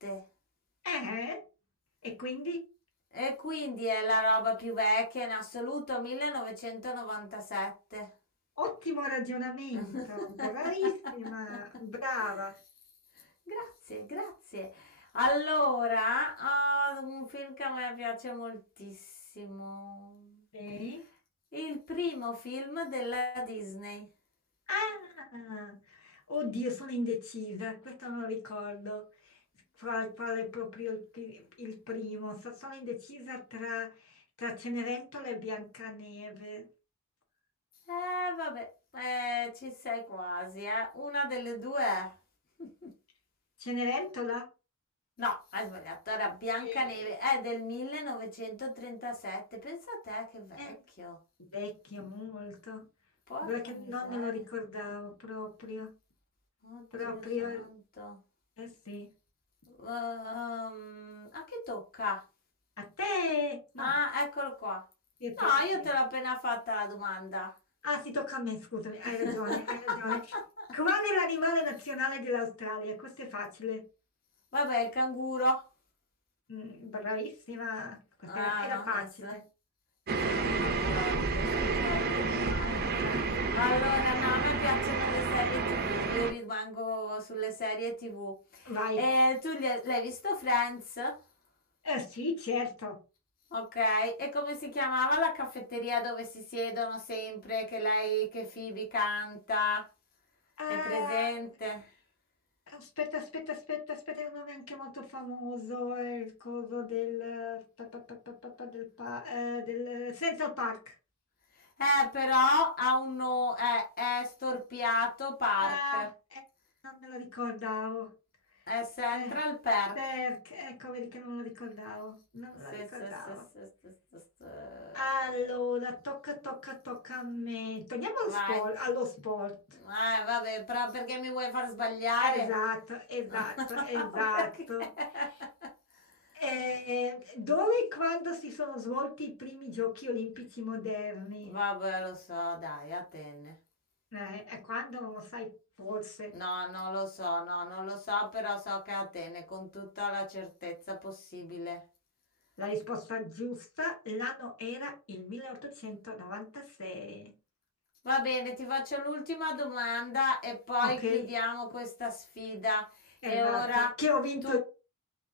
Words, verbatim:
sette. Eh? E quindi? E quindi è la roba più vecchia in assoluto, millenovecentonovantasette. Ottimo ragionamento, bravissima, brava. Grazie, grazie. Allora, oh, un film che a me piace moltissimo. E? Il primo film della Disney. Ah, oddio, sono indecisa, questo non lo ricordo. Qual, qual è proprio il, il primo? Sono indecisa tra, tra Cenerentola e Biancaneve. Eh, vabbè, eh, ci sei quasi, eh. Una delle due è. Cenerentola? No, hai sbagliato, era Biancaneve, è del millenovecentotrentasette, pensa a te che vecchio. Eh, vecchio, molto. Perché non me lo ricordavo proprio. Oddio proprio. Santo. Eh sì. Um, a chi tocca? A te! No. Ah, eccolo qua. Io no, io te l'ho appena fatta la domanda. Ah, si tocca a me, scusami, hai ragione, hai ragione. Qual è l'animale nazionale dell'Australia? Questo è facile. Vabbè, il canguro. Mm, bravissima, questa ah, era no, facile. Allora, no, a me piacciono le serie tivù, io rimango sulle serie tivù. Vai. Eh, tu l'hai visto Friends? Eh sì, certo. Ok, e come si chiamava la caffetteria dove si siedono sempre, che lei, che Phoebe canta? È uh, presente? Aspetta, aspetta, aspetta, aspetta, è un nome anche molto famoso, è il coso del, del, del, del Central Park. Eh, però ha un no, è, è storpiato Park. Ah, eh, non me lo ricordavo. È Central eh, Park. Perk, ecco, vedi che non lo ricordavo. Non lo sì, ricordavo. Sì, sì, sì, sì, sì. Allora, tocca, tocca, tocca a me. Torniamo allo sport. Allo sport. Eh, vabbè, però perché mi vuoi far sbagliare? Esatto, esatto, esatto. Eh, dove e quando si sono svolti i primi giochi olimpici moderni? Vabbè, lo so, dai, Atene. Eh, e quando non lo sai forse? No, non lo so, no, non lo so, però so che Atene con tutta la certezza possibile. La risposta giusta, l'anno era il milleottocentonovantasei. Va bene, ti faccio l'ultima domanda e poi okay. chiudiamo questa sfida. Esatto. E ora che ho vinto. Tu...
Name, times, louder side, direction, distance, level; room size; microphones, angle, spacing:
voice 1, 0.8-1.4 2.0-2.6 8.6-12.5 20.5-21.0 24.7-29.0 29.8-33.9 34.4-36.7 43.6-44.5 46.6-47.1 50.6-50.8 51.5-52.8 53.4-55.9 56.9-57.7 58.6-59.1 62.8-63.9 65.2-65.8 67.8-70.2 70.7-73.9 76.5-79.4 82.7-83.3 88.6-89.0 91.8-93.0 100.6-101.5 102.7-110.9 115.6-116.4 116.8-118.1 119.1-119.3 119.9-123.4 124.9-129.8 132.2-134.9 136.3-141.6 144.1-145.5 145.8-146.4 152.6-157.3 160.8-161.3 163.2-164.6, left 3 dB, 70° left, 1.4 m, -35 dB
voice 2, 3.1-8.1 9.7-10.0 10.4-10.5 11.5-11.6 13.5-18.9 19.3-20.4 21.5-24.0 37.9-38.6 38.9-42.1 42.8-42.9 45.2-51.2 53.3-54.4 56.6-57.2 57.6-57.7 58.0-58.2 59.8-62.2 63.8-64.8 65.4-67.5 69.2-69.6 69.9-70.4 74.5-75.6 78.3-79.3 80.2-82.8 83.5-88.7 89.0-91.1 93.5-99.8 100.7-101.8 111.8-116.1 118.7-120.0 122.7-123.7 124.4-125.0 128.2-128.6 129.8-132.5 133.3-133.4 133.9-134.4 135.0-135.5 141.5-143.5 146.3-151.8 158.0-162.8 163.3-163.9 164.4-164.6, left 2 dB, 40° left, 1.3 m, -32 dB
sound 1, 80.1-86.3, right 4 dB, 45° right, 0.6 m, -30 dB
5.6 x 3.0 x 2.6 m
head